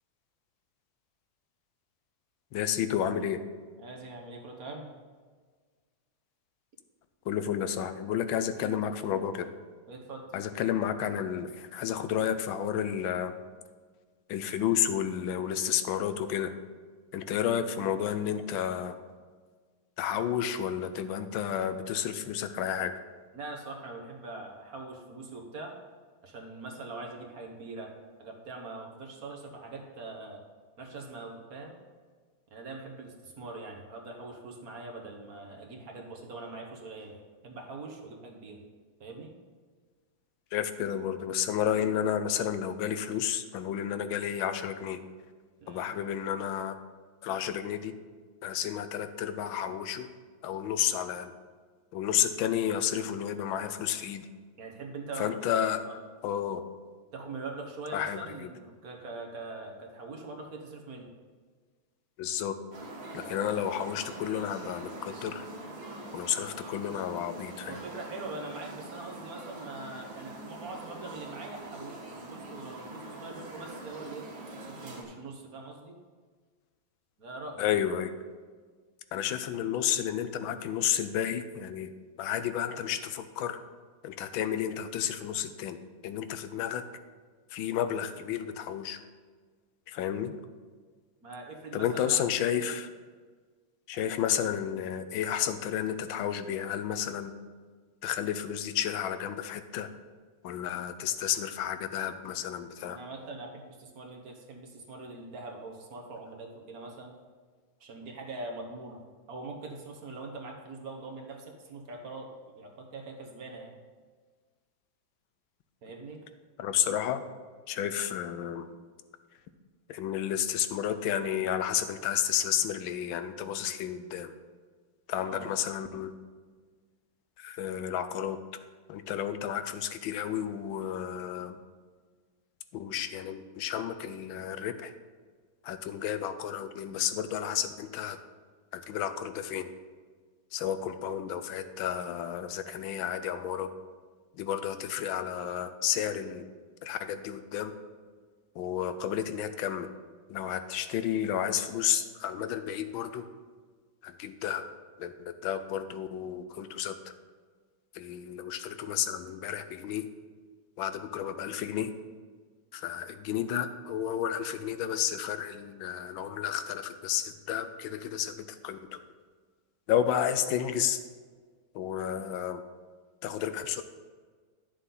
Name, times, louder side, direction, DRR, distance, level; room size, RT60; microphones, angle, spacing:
voice 1, 2.5-3.4 7.2-9.5 10.3-13.3 14.3-16.5 17.1-18.9 20.0-22.9 40.5-45.0 45.7-46.8 47.2-47.9 48.4-50.1 50.4-51.3 51.9-54.3 55.2-55.8 56.2-56.6 57.9-58.5 62.2-62.5 63.1-65.5 66.1-67.8 77.6-78.1 79.1-81.9 82.2-83.6 84.0-86.8 87.5-89.0 89.9-90.4 91.7-92.9 93.9-97.3 98.0-99.9 100.4-103.0 116.6-117.2 117.7-118.7 119.9-124.3 125.1-126.1 127.4-128.4 128.9-131.6 132.7-134.9 135.6-138.2 138.7-139.7 140.5-143.7 144.3-146.4 146.8-147.7 148.5-149.9 150.3-153.2 154.0-154.7 155.0-157.1 157.9-160.1 160.8-161.9 162.7-169.0 169.9-171.0 171.7-172.6 173.2-173.8, left 10 dB, 90° left, 10 dB, 1.4 m, -31 dB
voice 2, 3.8-4.9 9.9-10.3 23.3-25.8 26.2-30.4 30.8-31.7 32.5-38.6 39.0-39.3 45.6-45.8 54.6-55.5 55.8-55.9 57.1-61.1 67.6-74.3 74.6-76.0 77.2-77.8 91.2-92.2 93.9-94.1 102.8-107.2 107.8-109.0 109.3-113.8 115.8-116.2 125.2-125.5, right 3 dB, 55° right, 1 dB, 1.4 m, -43 dB
sound 1, 62.7-75.0, right 2 dB, 75° right, 2.2 m, -44 dB
11.0 x 6.9 x 3.8 m, 1.5 s
omnidirectional pair, 2.1 m